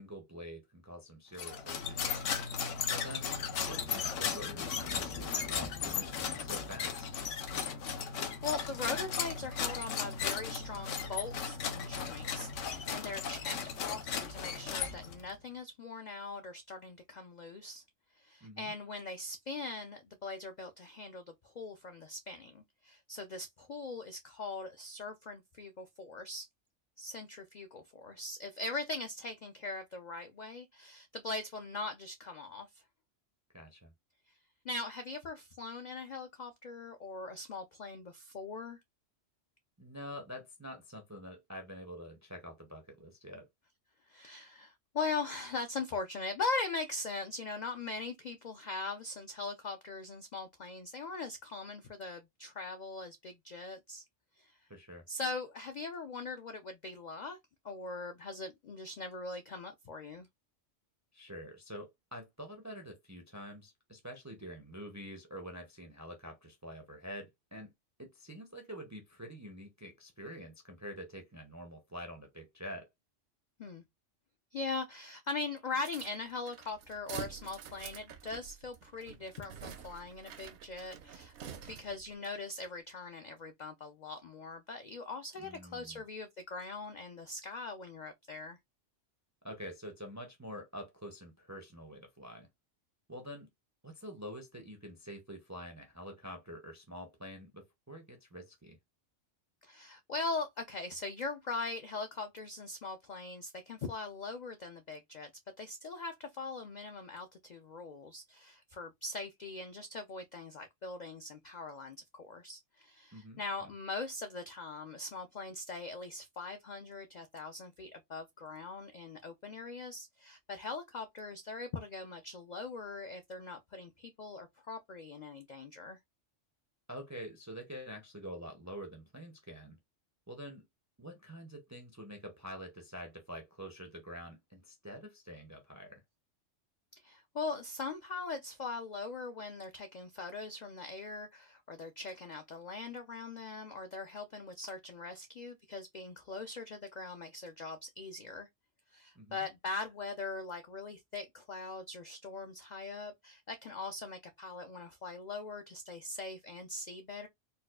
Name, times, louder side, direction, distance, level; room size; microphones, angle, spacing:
voice 1, 0.0-2.3 2.9-3.3 3.7-7.2 18.4-18.7 33.5-33.9 39.8-43.5 54.7-55.0 61.1-67.7 68.0-72.9 85.4-86.0 89.4-92.5 93.1-93.5 93.8-98.8 113.1-113.7 126.9-129.8 130.3-130.6 131.0-136.0 149.2-149.4, equal, 25° right, 0.3 m, -47 dB
sound 1, 1.4-15.3, left 7 dB, 90° left, 1.0 m, -36 dB
voice 2, 8.1-17.8 18.1-26.5 27.0-32.8 34.3-34.4 34.6-38.8 44.1-54.0 54.4-54.6 55.1-57.4 57.6-60.3 73.6-73.8 74.5-81.3 81.6-88.6 99.6-105.3 105.6-126.0 137.0-148.5 148.9-157.3, left 3 dB, 65° left, 0.4 m, -41 dB
sound 2, 75.8-82.1, right 8 dB, 70° right, 0.8 m, -48 dB
4.1 x 2.3 x 2.3 m
omnidirectional pair, 1.3 m